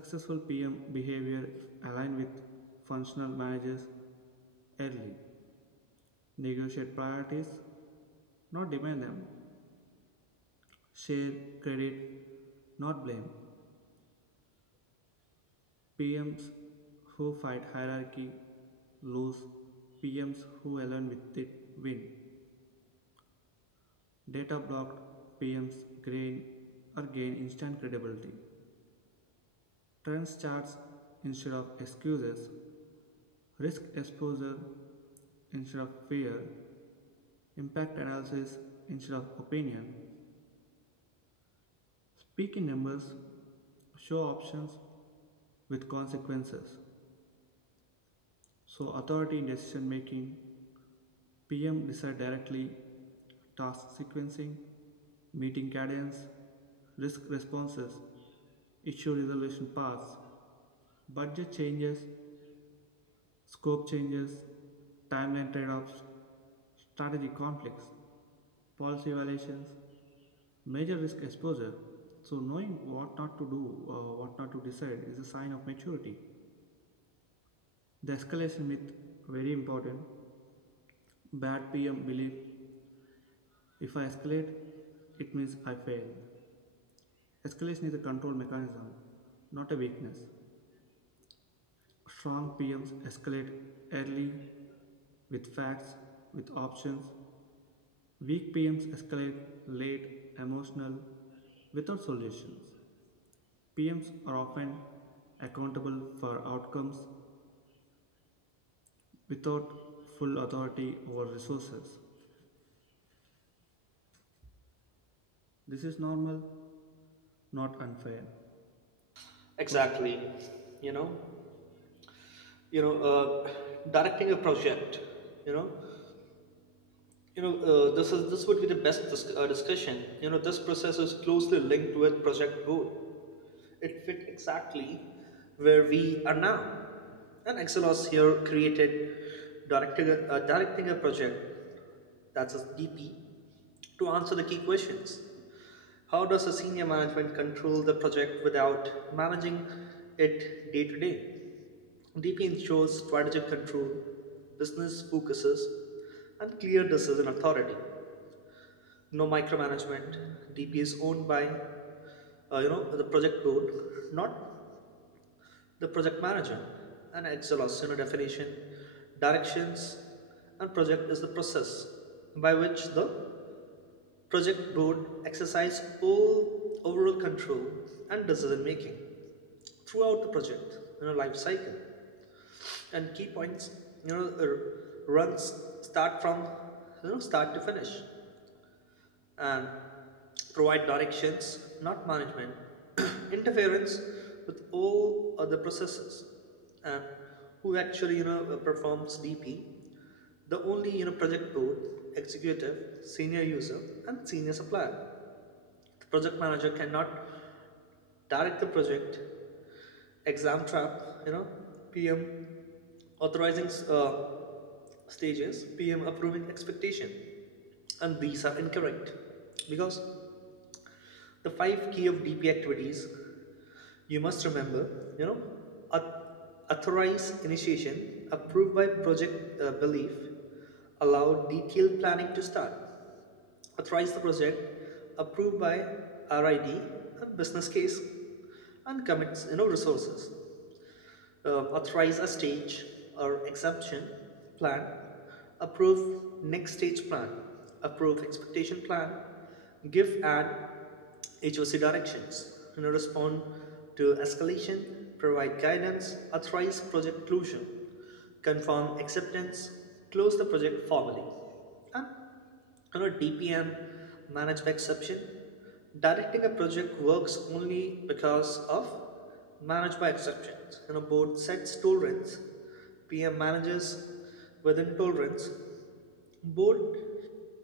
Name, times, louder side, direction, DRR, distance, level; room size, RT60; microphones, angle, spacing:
voice 1, 0.0-2.3 2.9-3.9 4.8-5.2 6.4-7.6 8.5-9.3 11.0-12.0 12.8-13.3 16.0-16.5 17.1-18.3 19.0-19.4 20.0-21.5 21.8-22.1 24.3-24.9 25.4-25.8 26.0-26.4 26.9-28.4 30.0-30.7 31.2-32.5 33.6-34.7 35.5-36.5 37.6-38.6 38.9-40.0 42.4-43.1 43.9-44.8 45.7-46.8 48.7-50.4 51.5-52.8 53.6-54.6 55.3-56.3 57.0-58.0 58.8-60.2 61.1-62.0 63.5-64.4 65.1-66.0 67.0-67.7 68.8-69.7 70.7-71.8 72.2-76.2 78.0-78.8 79.3-80.0 81.3-82.4 83.8-84.5 85.2-86.2 87.4-88.9 89.5-90.2 92.1-93.5 93.9-94.5 95.3-95.9 96.3-97.1 98.2-99.4 99.7-100.1 100.4-101.0 101.7-102.6 103.8-104.8 105.4-107.0 109.3-112.0 115.7-116.5 117.5-118.3 119.7-119.9, right 2 dB, 20° right, 8 dB, 0.4 m, -37 dB
voice 2, 119.6-120.5 120.8-121.2 122.2-125.0 125.5-126.0 127.4-132.9 133.8-135.0 135.6-136.7 137.5-141.3 142.3-143.1 144.0-145.2 145.6-145.8 146.1-151.2 152.1-154.0 154.6-155.7 156.1-157.8 158.6-158.7 159.1-161.6 162.5-164.3 165.8-166.6 167.1-169.9 170.6-171.8 172.3-173.1 174.3-175.0 175.3-176.5 176.8-177.8 178.1-179.0 179.9-180.6 181.0-181.8 182.5-183.7 184.0-184.6 185.1-185.5 185.9-186.5 187.0-188.0 189.4-189.7 190.4-192.5 193.0-194.3 194.7-195.1 195.4-196.2 196.8-197.0 197.6-199.6 200.5-201.8 202.1-202.8 203.0-204.9 206.1-207.1 207.4-207.5 208.3-209.2 209.7-209.9 210.3-210.9 211.2-211.5 211.9-212.3 213.2-214.2 215.1-217.1 218.0-218.9 219.7-220.0 221.0-223.1 223.8-224.9 225.2-225.4 225.9-226.1 226.7-229.3 229.6-230.1 231.0-232.7 233.8-234.6 234.8-235.9 236.3-236.8 237.2-238.0 238.9-240.3 241.0-241.2 241.4-242.8 243.1-244.1 244.6-244.9 245.3-246.0 246.4-247.3 247.8-248.3 248.5-249.2 249.8-250.5 251.4-252.5 252.8-253.6 254.0-254.9 255.2-257.6 258.1-259.7 260.1-261.2 261.9-262.1 262.9-263.8 264.0-265.2 266.0-268.9 269.6-272.4 272.7-274.0 274.4-275.5 276.4-276.9, right 4 dB, 65° right, 7 dB, 1.2 m, -30 dB
28.0 x 12.0 x 3.5 m, 2.2 s
omnidirectional pair, 1.1 m